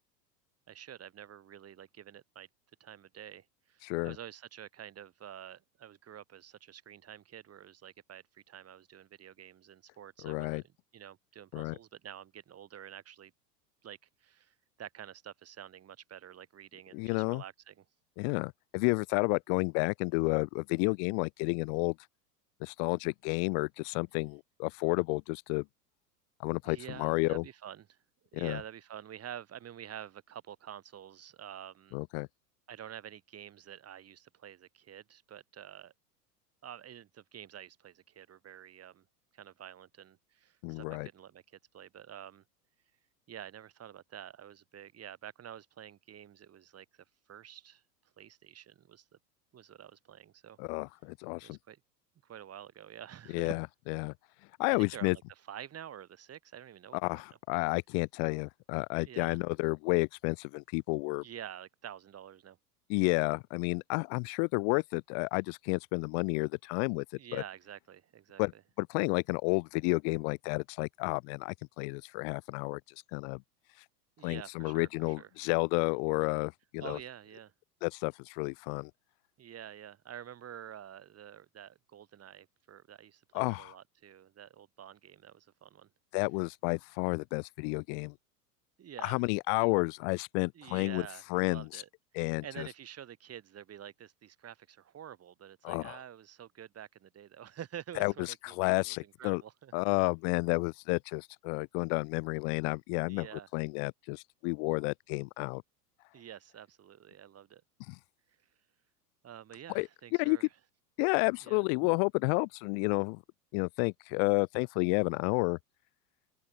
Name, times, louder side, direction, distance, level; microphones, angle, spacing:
voice 1, 0.7-2.5 2.8-10.6 10.9-13.3 13.8-17.7 26.6-28.0 28.3-32.0 32.7-35.9 36.6-39.0 39.3-42.4 43.3-46.9 47.3-47.8 48.2-49.0 49.5-50.6 51.4-51.8 52.2-53.6 54.7-55.1 55.5-57.2 59.0-59.4 61.1-62.6 67.2-68.6 74.2-75.3 76.8-77.5 79.4-85.9 88.8-89.2 90.5-91.9 92.2-99.7 103.1-103.5 106.1-107.6 109.2-110.4 111.4-111.6, right 10 dB, 30° right, 7.9 m, -48 dB
voice 2, 3.8-4.2 10.2-10.6 11.5-11.8 16.9-17.4 18.2-21.9 22.6-25.6 26.4-27.4 28.3-28.6 31.9-32.3 40.6-41.1 50.6-51.6 53.3-54.1 54.6-55.2 56.9-61.2 62.9-67.0 67.3-67.4 68.4-68.5 68.8-72.8 73.1-73.4 74.2-77.0 77.8-78.9 83.3-83.7 86.1-88.1 89.0-91.8 92.1-92.7 95.6-96.0 98.0-99.4 99.7-103.3 103.5-105.6 107.9-108.0 109.7-110.5 111.0-113.2 113.5-115.6, left 40 dB or more, 45° left, 1.1 m, -31 dB
hypercardioid pair, 95°, 48 cm